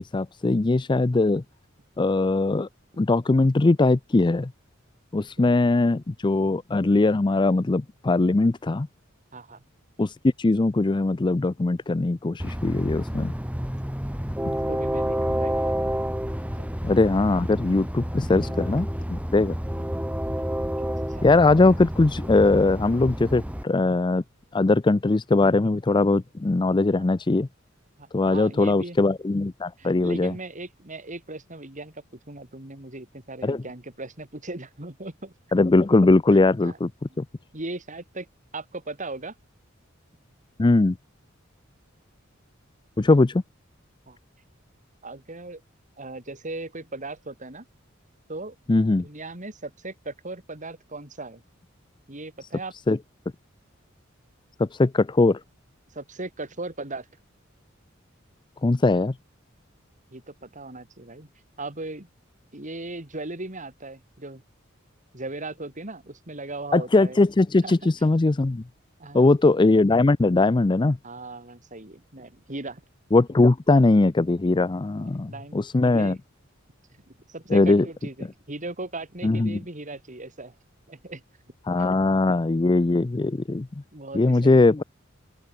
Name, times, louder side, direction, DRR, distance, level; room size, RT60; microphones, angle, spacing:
voice 1, 0.0-1.4 2.0-2.7 3.0-4.5 5.1-8.9 10.0-10.1 10.4-13.3 14.4-14.5 16.8-19.6 21.2-24.2 24.5-27.5 28.1-30.3 33.4-33.6 35.5-36.9 37.2-37.3 40.6-41.0 43.0-43.4 48.7-49.1 52.9-53.0 54.6-55.4 58.6-59.1 66.7-68.6 69.1-71.0 73.1-76.2 77.5-77.9 79.2-79.6 81.7-83.7 84.1-84.8, left 2 dB, 25° left, 0.4 m, -20 dB
voice 2, 9.3-9.6 14.5-15.7 16.6-16.7 18.4-18.5 20.8-21.3 21.6-21.7 27.0-27.1 28.0-29.0 29.8-35.3 36.6-36.8 37.1-37.2 37.5-38.3 38.5-39.3 44.1-44.2 45.0-45.6 46.0-47.7 48.3-48.6 48.9-51.4 52.1-53.0 55.9-57.1 60.1-61.3 61.6-62.1 62.5-64.4 65.1-67.2 67.6-67.9 69.0-69.3 71.0-72.8 75.0-76.2 77.3-80.5 80.9-81.2 81.8-82.2 83.9-84.6, right 2 dB, 40° right, 4.5 m, -38 dB
Train, 12.4-23.6, equal, 5° right, 4.1 m, -29 dB
open air
head